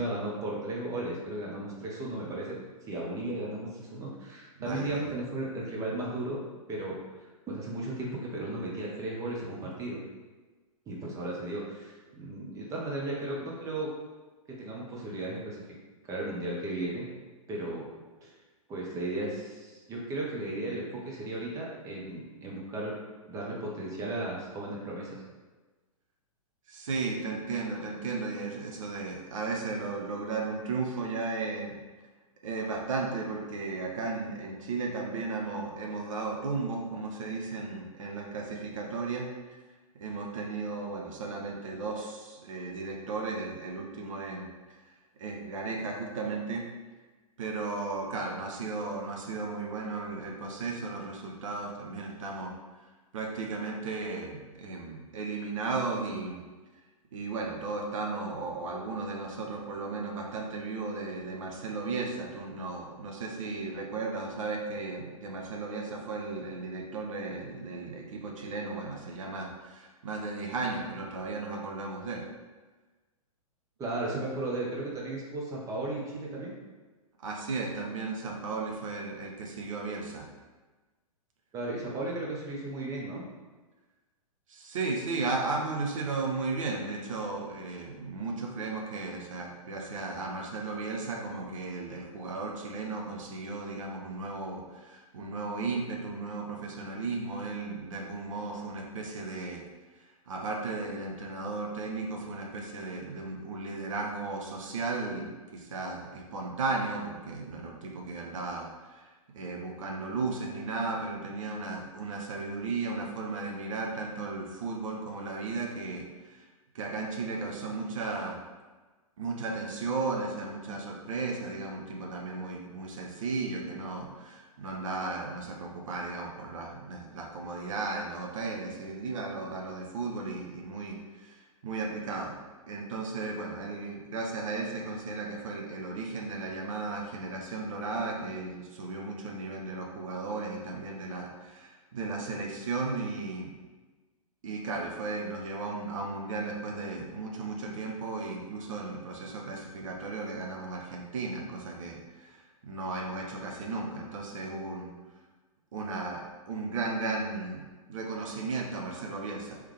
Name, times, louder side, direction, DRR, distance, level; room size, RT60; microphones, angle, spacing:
voice 1, 0.0-2.5 2.9-6.4 6.7-7.0 7.5-10.0 10.9-13.9 14.5-15.6 16.0-17.0 17.5-17.8 18.2-18.3 18.7-22.9 23.3-25.2 73.8-76.5 81.5-83.2, right 2 dB, 15° right, -3 dB, 0.8 m, -35 dB
voice 2, 4.6-5.1 26.7-31.8 32.4-39.3 39.9-44.5 45.2-46.7 47.4-52.5 53.1-56.4 57.1-72.2 77.2-80.3 84.5-99.6 100.3-116.5 116.7-118.4 119.2-132.4 132.7-143.5 144.4-154.9 155.7-159.6, right 3 dB, 60° right, 0 dB, 0.7 m, -35 dB
3.5 x 3.2 x 3.3 m, 1.3 s
figure-of-eight pair, 110°, 19 cm